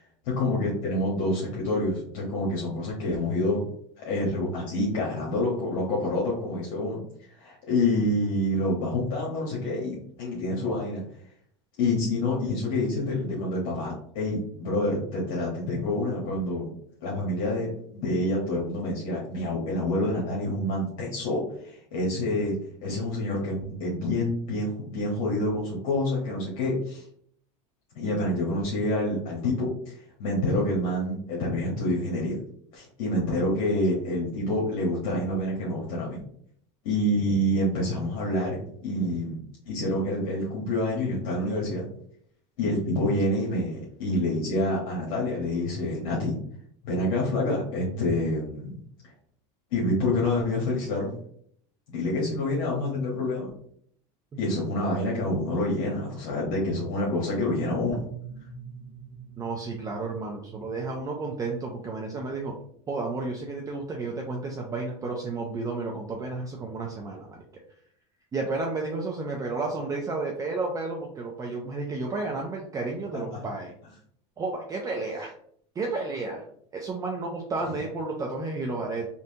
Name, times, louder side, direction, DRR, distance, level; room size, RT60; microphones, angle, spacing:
voice 1, 0.2-3.6 4.0-7.0 7.4-11.0 11.8-16.7 17.0-22.5 22.8-27.0 27.9-32.4 32.7-36.2 36.8-38.6 38.8-39.4 39.7-41.8 42.6-46.4 46.8-48.7 49.7-51.1 51.9-53.5 54.4-58.0 73.1-73.4 77.6-77.7, left 1 dB, 85° left, -4 dB, 1.1 m, -27 dB
sound 1, 57.2-60.9, right 5 dB, 75° right, 1.1 m, -43 dB
voice 2, 59.4-62.5 62.9-67.4 68.3-73.7 74.4-75.3 75.8-76.4 76.7-79.1, right 3 dB, 20° right, 0 dB, 0.5 m, -32 dB
3.3 x 2.6 x 2.7 m, 0.64 s
supercardioid pair, 125°, 17 cm